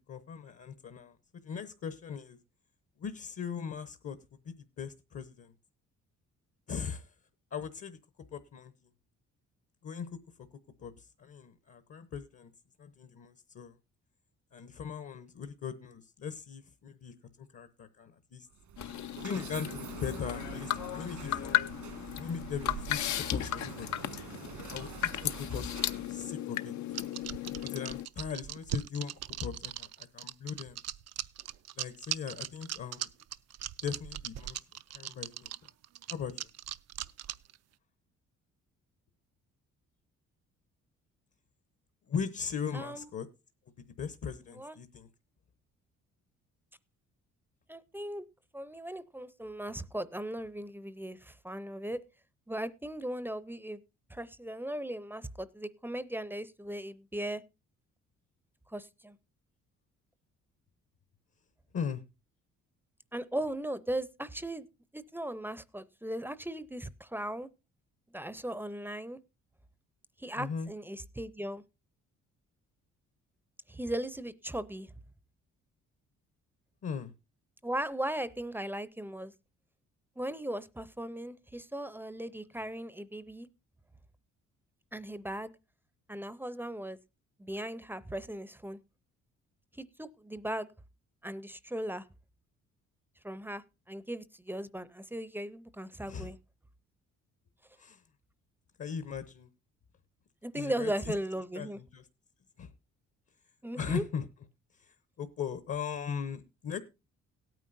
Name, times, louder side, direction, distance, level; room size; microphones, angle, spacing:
voice 1, 0.1-2.4 3.0-4.2 4.4-5.5 6.7-7.1 7.5-8.0 8.3-8.7 9.8-10.1 10.8-12.5 12.8-13.7 14.5-18.5 19.2-21.6 22.1-23.0 23.3-23.9 24.7-26.7 27.6-29.1 29.4-30.8 31.8-33.1 33.8-34.6 34.9-35.5 36.1-36.4 42.1-43.3 44.0-45.1 61.7-62.0 70.4-70.7 76.8-77.1 96.1-96.3 97.8-98.0 98.8-99.5 100.5-101.1 101.6-102.0 102.6-102.7 103.8-104.2 104.8-106.8, left 6 dB, 50° left, 1.0 m, -39 dB
sound 1, 18.5-26.4, right 6 dB, 80° right, 2.0 m, -45 dB
sound 2, 18.8-28.0, left 13 dB, 65° left, 0.6 m, -35 dB
sound 3, 26.9-37.6, right 12 dB, 55° right, 0.5 m, -39 dB
voice 2, 42.7-43.1 44.5-44.8 47.7-48.2 48.5-52.0 52.5-53.8 54.1-57.4 58.7-59.2 63.1-64.7 64.9-67.5 68.1-69.2 70.2-71.6 73.7-74.9 77.6-79.3 80.2-83.5 84.9-85.5 86.1-87.0 87.4-88.8 89.7-90.7 91.2-92.0 93.2-96.4 100.4-101.8 103.6-104.1, right 1 dB, 5° right, 0.6 m, -38 dB
17.5 x 9.2 x 2.6 m
cardioid pair, 90°, 30 cm